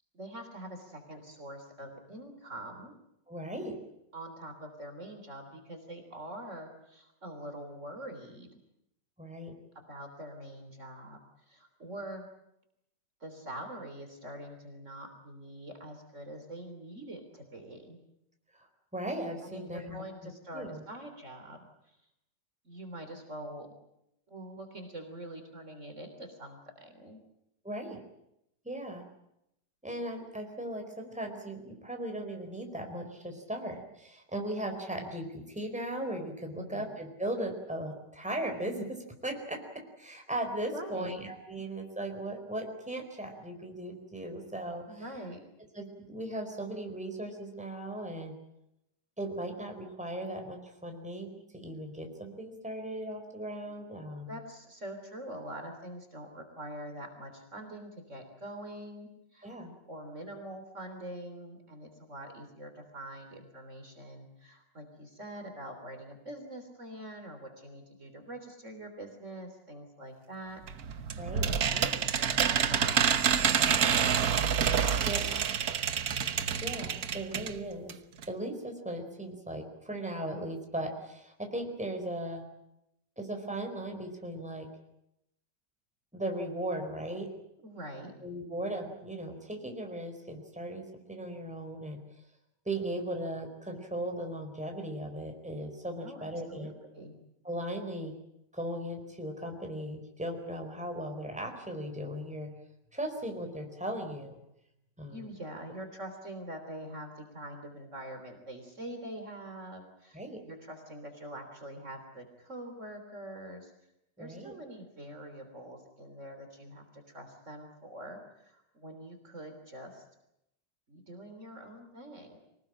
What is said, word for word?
They have to have a second source of income Right. on top of their main job because they are a little worried Right. about their main job, or the salary is starting to not be as good as they need it to be. Right, I've And if seen that you're going to happen start a too. side job, you might as well look into really turning it into something. Right. Yeah. And I I feel like sometimes you you probably don't even need that much to start. And we have ChatGPT now where you can look up Mhm. and build a a entire business plan at this point. Right, I mean, it's like, what what can't ChatGPT do? So, right. it's like we have so many resources now, and it might not require that much funding to even get something started off the ground, um That's so true. A lot of things don't require that much funding to get going Yeah. or minimal funding, and it's a lot easier to find information, like you said, about writing a business plan or what you need to do to register your business, things like that. So Right. it's really simple. Yeah. Yeah, it really is. At least that's what it seems like, for now at least, but I think there's a there's a fine line between, like, the reward, right? Right. The reward of, you know, taking a risk and starting something on your own and being able to control the longevity of it is so much Oh, better than absolutely. blindly going into a company, you don't know how well they're actually doing, you're trusting what they're telling you. You, Um yeah, you're trusting that they have the kind of environment they say they have. Right, You're trusting that you'll actually have good coworkers. There's so right, many variables in there that you have to trust them for when you could just be doing your own thing.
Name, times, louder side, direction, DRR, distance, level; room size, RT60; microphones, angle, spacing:
voice 1, 0.1-2.9 4.1-8.6 9.9-11.2 11.5-12.2 13.2-18.0 19.4-22.0 22.6-23.7 24.3-27.2 36.5-37.0 40.7-41.2 44.9-45.4 53.7-53.8 54.3-59.6 59.9-70.6 70.9-71.0 71.3-73.0 73.3-74.1 74.7-75.1 75.6-75.9 87.6-88.1 96.0-97.2 105.1-113.7 114.2-120.0 120.9-122.4, right 1 dB, 45° right, 5 dB, 3.8 m, -44 dB
voice 2, 3.3-3.8 9.2-9.5 18.5-18.7 18.9-20.8 27.6-28.0 28.6-29.1 29.8-45.0 45.7-48.3 49.2-54.3 59.4-59.7 71.2-71.5 75.0-75.3 76.6-78.0 78.3-82.4 83.2-84.7 86.1-87.3 88.2-92.0 92.7-96.7 97.4-98.2 98.5-102.5 102.9-104.4 105.0-105.3 110.1-110.4 114.2-114.5, right 1 dB, 5° right, 3 dB, 4.3 m, -37 dB
sound 1, 70.7-77.6 77.9-78.0 78.2-78.3, right 7 dB, 60° right, 1.5 m, -28 dB
25.0 x 19.5 x 8.8 m, 0.82 s
omnidirectional pair, 1.9 m